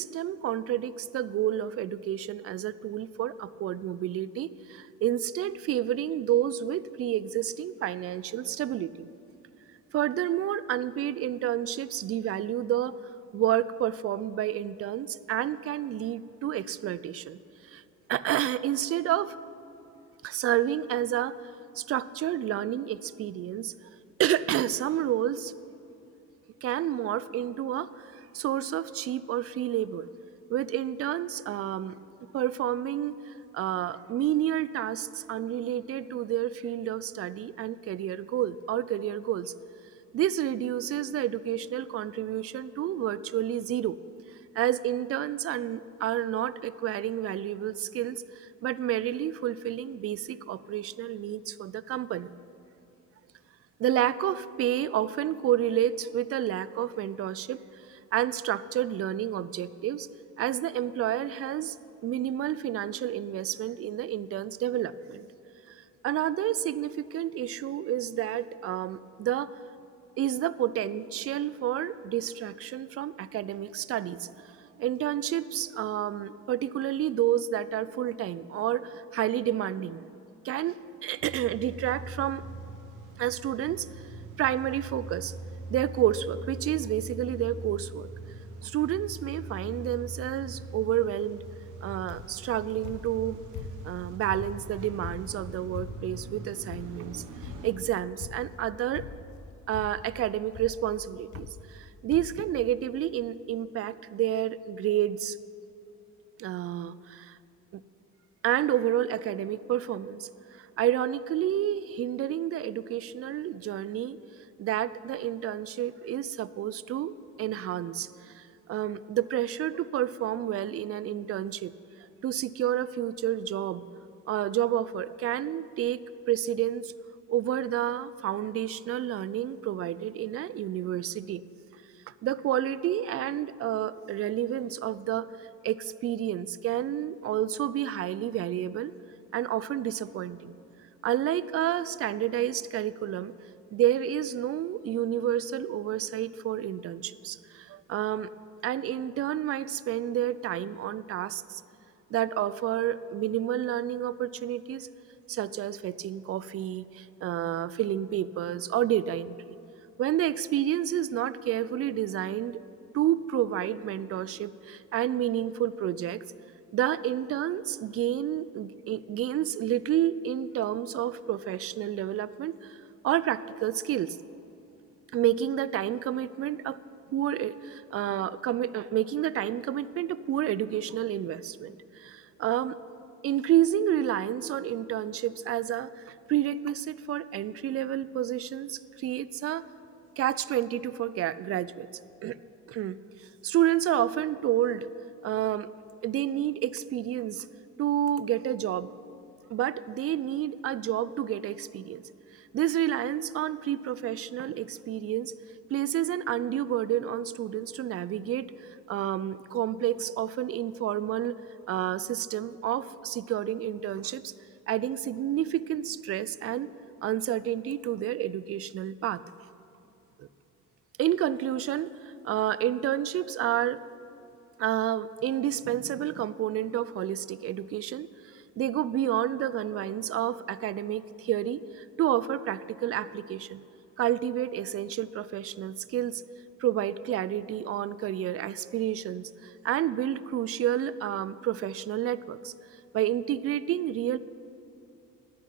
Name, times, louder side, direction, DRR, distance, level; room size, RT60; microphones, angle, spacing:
voice 1, 0.0-9.1 9.9-13.0 13.3-17.4 17.6-17.8 18.1-19.3 20.2-21.4 21.8-23.7 24.2-25.5 26.6-30.1 30.5-32.0 32.3-39.5 40.1-44.0 44.5-52.3 53.8-57.6 57.9-60.1 60.4-61.8 62.0-65.3 65.7-65.8 66.0-69.5 70.2-80.1 80.4-82.4 83.2-83.9 84.4-85.4 85.7-88.1 88.6-91.4 91.8-93.4 93.8-97.2 97.6-99.1 99.7-105.4 106.4-107.4 107.7-107.8 108.4-114.2 114.6-117.1 117.4-118.4 118.7-121.7 122.2-123.8 124.3-126.0 126.3-126.9 127.3-131.4 132.2-135.3 135.6-138.9 139.3-140.6 141.0-143.3 143.7-148.3 148.6-151.6 152.1-154.9 155.3-159.6 160.0-166.2 166.7-172.8 173.0-174.2 175.1-176.8 177.1-182.8 183.2-189.6 190.2-191.9 192.2-192.4 192.7-194.9 195.2-195.7 196.0-197.5 197.8-198.9 199.5-202.0 202.3-205.3 205.7-211.4 211.7-214.3 214.7-216.7 217.0-219.2 220.2-220.3 221.0-223.8 224.6-228.1 228.3-233.6 234.0-236.2 236.6-242.5 242.9-244.2, right 12 dB, 50° right, 18 dB, 0.4 m, -29 dB
Car / Engine starting / Idling, 81.2-97.7, right 3 dB, 85° right, 1.2 m, -42 dB
sound 1, 92.1-92.5 92.8-94.0 94.3-96.2 96.7-97.1 97.4-97.8 98.2-98.6 98.9-99.4 99.7-100.2 100.5-100.8 101.3-101.8 102.1-102.5 103.2-103.3 103.5-103.6, left 7 dB, 70° left, 0.9 m, -42 dB
14.5 x 9.9 x 4.6 m, 2.8 s
cardioid pair, 90°, 30 cm